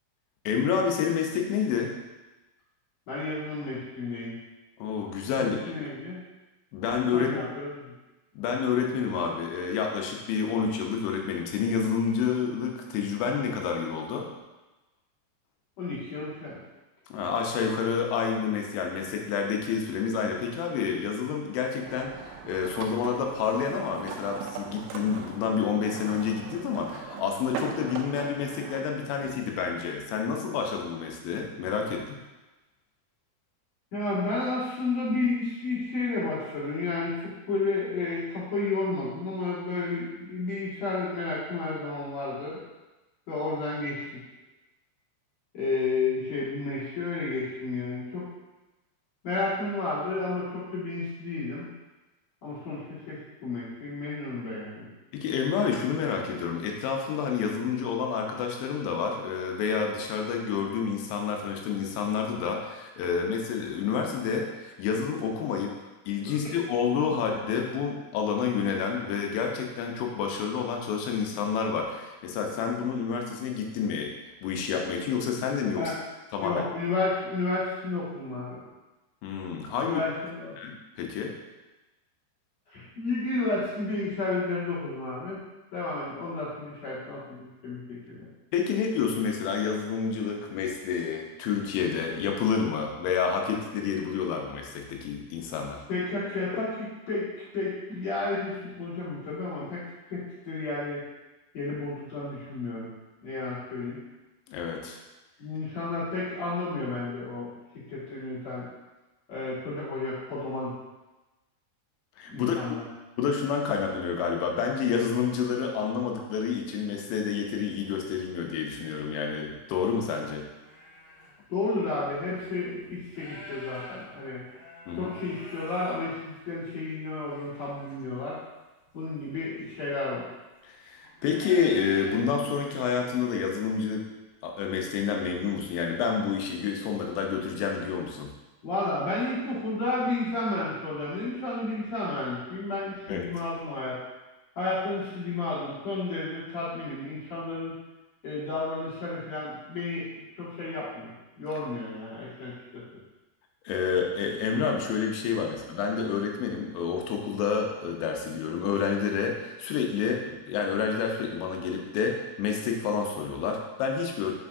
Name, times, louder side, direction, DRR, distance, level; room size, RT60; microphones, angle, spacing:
voice 1, 0.5-1.9 4.8-5.7 6.7-7.3 8.4-14.3 17.1-32.2 55.1-65.7 66.1-74.1 74.4-75.9 76.3-76.6 79.2-80.0 80.6-81.3 88.5-95.8 104.5-105.0 112.2-112.6 113.2-120.5 124.9-125.1 130.6-134.0 134.4-138.3 143.1-143.3 153.7-164.3, left 6 dB, 85° left, 2 dB, 3.2 m, -29 dB
voice 2, 3.1-4.4 5.4-6.2 7.1-7.9 15.8-16.6 33.9-42.6 43.3-44.2 45.5-48.3 49.2-51.7 52.4-54.9 75.8-76.0 76.4-78.6 79.8-80.5 82.7-85.4 85.7-88.3 95.9-99.8 100.1-101.0 101.5-102.9 103.2-104.0 105.4-107.5 107.9-108.7 109.3-110.7 112.3-112.8 121.5-124.4 124.9-128.4 128.9-130.2 138.6-144.0 144.6-147.7 148.2-151.1 151.4-152.8, left 3 dB, 50° left, -9 dB, 2.5 m, -32 dB
sound 1, 21.9-28.8, right 6 dB, 85° right, 2.7 m, -40 dB
sound 2, 119.4-119.5 120.0-121.3 122.0-122.1 122.6-126.6 127.1-128.0 128.3-128.4 128.9-129.0 129.2-129.9 130.6-133.7, left 1 dB, 70° left, 1.2 m, -47 dB
6.6 x 5.8 x 2.6 m, 1.1 s
omnidirectional pair, 5.2 m